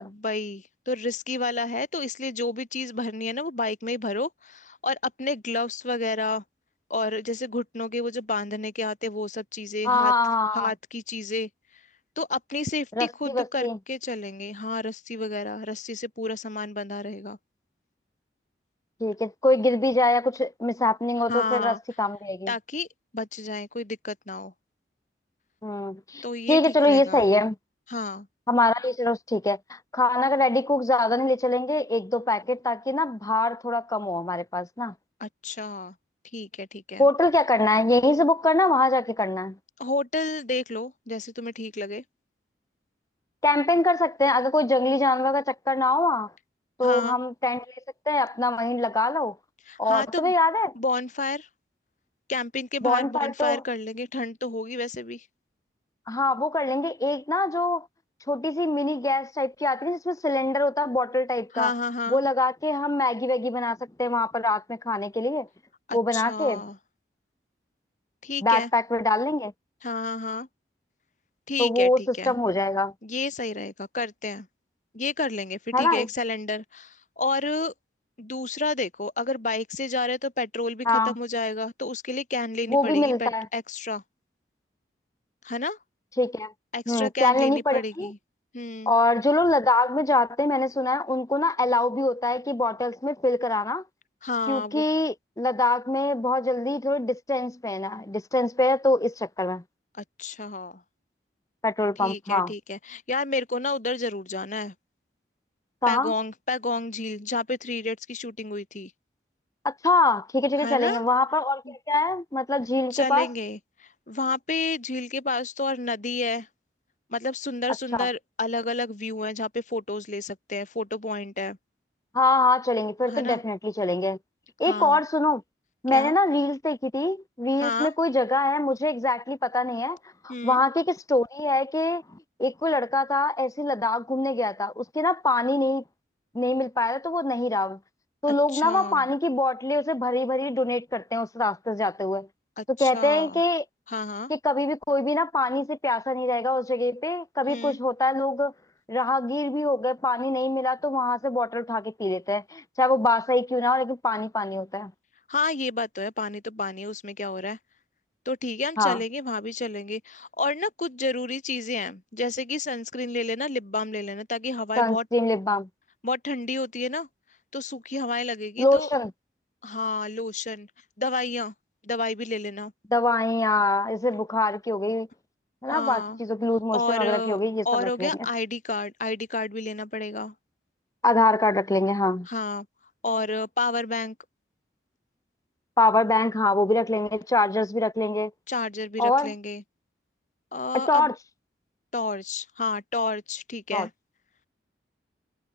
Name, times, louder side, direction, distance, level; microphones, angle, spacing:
voice 1, 0.0-6.4 6.9-10.1 10.5-11.5 12.2-17.4 21.3-21.8 22.5-22.9 23.1-24.5 26.2-27.2 27.9-28.3 35.2-35.9 36.3-37.1 39.8-42.0 46.8-47.2 49.7-50.3 50.7-51.5 52.3-55.2 61.5-62.2 65.9-66.8 68.2-68.7 69.8-70.5 71.5-72.3 73.0-74.5 74.9-77.7 78.2-84.0 85.4-85.8 86.7-88.2 88.5-88.9 94.2-94.8 100.0-100.8 102.0-104.7 105.9-108.9 110.6-111.0 111.6-111.7 112.9-116.5 117.1-121.6 123.0-123.4 124.7-125.0 125.9-126.1 127.6-127.9 130.3-130.6 138.5-139.0 142.6-143.4 143.9-144.3 147.5-147.8 155.3-157.6 158.2-165.0 166.0-167.1 167.5-168.9 169.6-170.7 171.0-171.5 171.8-172.7 175.7-176.2 176.7-177.4 177.6-180.3 182.3-182.7 183.0-184.1 188.5-189.6 190.5-191.1 191.9-193.9, left 3 dB, 40° left, 1.6 m, -30 dB
voice 2, 9.8-10.7 13.0-13.8 19.0-22.5 25.6-26.2 26.5-27.6 28.5-34.9 37.0-39.6 43.4-46.3 46.8-47.8 48.1-49.4 49.8-50.7 52.8-53.6 56.1-57.9 58.3-61.7 62.1-65.5 65.9-66.6 68.4-69.5 71.6-72.9 75.7-76.1 80.9-81.2 82.7-83.5 86.2-86.5 86.9-88.1 88.9-93.8 94.5-99.6 101.6-102.5 105.8-106.1 109.6-113.3 117.9-118.1 122.1-124.2 124.6-125.4 125.8-130.0 130.2-132.0 132.4-135.8 136.3-137.8 138.2-142.3 142.8-143.6 144.3-148.5 148.9-154.9 158.8-159.0 164.8-165.7 168.6-169.1 172.9-175.1 175.6-178.1 181.0-182.3 185.8-188.3 189.0-189.3 190.9-191.1 193.7-193.9, left 2 dB, 20° left, 0.6 m, -24 dB
head